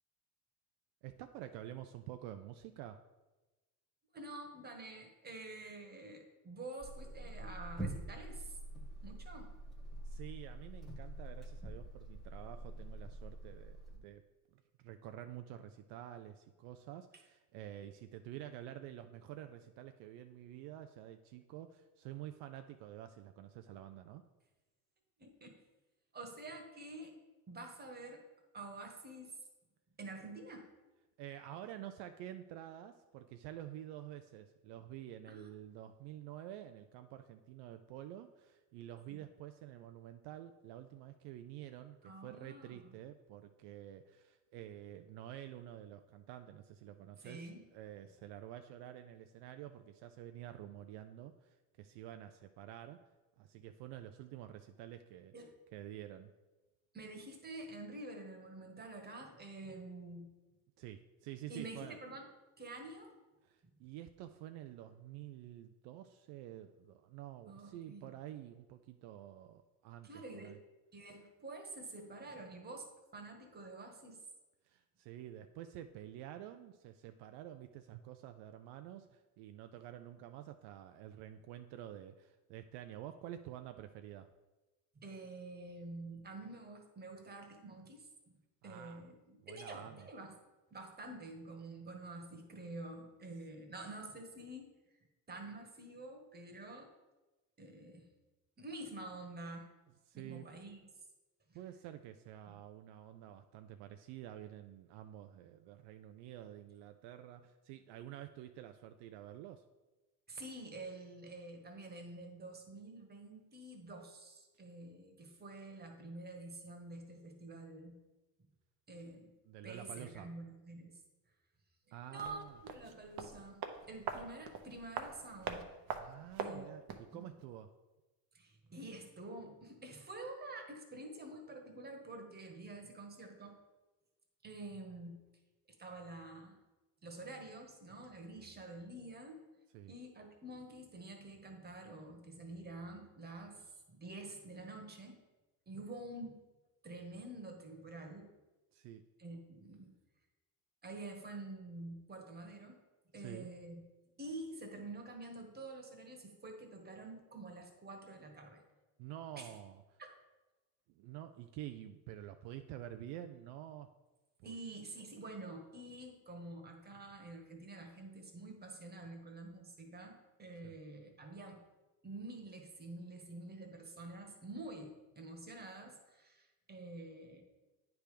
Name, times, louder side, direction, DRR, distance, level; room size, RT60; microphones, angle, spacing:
voice 1, 1.0-3.0 10.0-14.2 14.5-24.2 31.2-53.1 53.4-55.3 55.7-56.3 60.8-62.0 63.4-70.6 74.6-84.3 88.6-89.1 89.4-90.1 100.1-100.5 101.5-109.7 119.5-120.3 121.9-122.6 126.0-127.7 139.7-139.9 148.7-149.0 153.2-153.5 159.0-159.8 160.9-163.9 164.4-164.6 170.6-170.7, right 12 dB, 70° right, 8 dB, 0.5 m, -49 dB
voice 2, 4.1-8.6 9.0-9.5 25.2-25.5 26.1-27.1 27.5-28.2 28.5-29.4 30.0-30.7 35.3-35.5 39.1-39.2 42.0-42.9 47.2-47.6 55.3-55.6 56.9-60.3 61.5-62.3 62.6-63.1 67.5-68.1 70.0-70.6 70.9-74.2 84.9-88.1 88.6-90.4 90.7-94.7 95.3-96.9 97.6-98.1 98.6-99.7 100.1-100.8 101.5-101.6 102.5-102.6 110.3-118.0 118.9-119.3 119.6-121.0 121.9-125.7 126.4-126.8 127.1-127.3 128.3-133.6 134.4-135.2 135.7-136.6 137.0-139.4 139.9-145.2 145.7-146.4 146.8-148.3 149.2-149.9 150.8-152.8 153.1-153.8 154.2-158.6 159.3-159.5 160.0-160.1 164.4-171.6 172.0-177.4, right 2 dB, 20° right, 3 dB, 1.3 m, -48 dB
sound 1, 6.8-14.0, right 1 dB, ahead, 1.5 m, -45 dB
sound 2, 122.1-127.1 127.4-127.5, right 6 dB, 55° right, 0.9 m, -44 dB
8.9 x 3.5 x 5.0 m, 1.1 s
supercardioid pair, 90°, 42 cm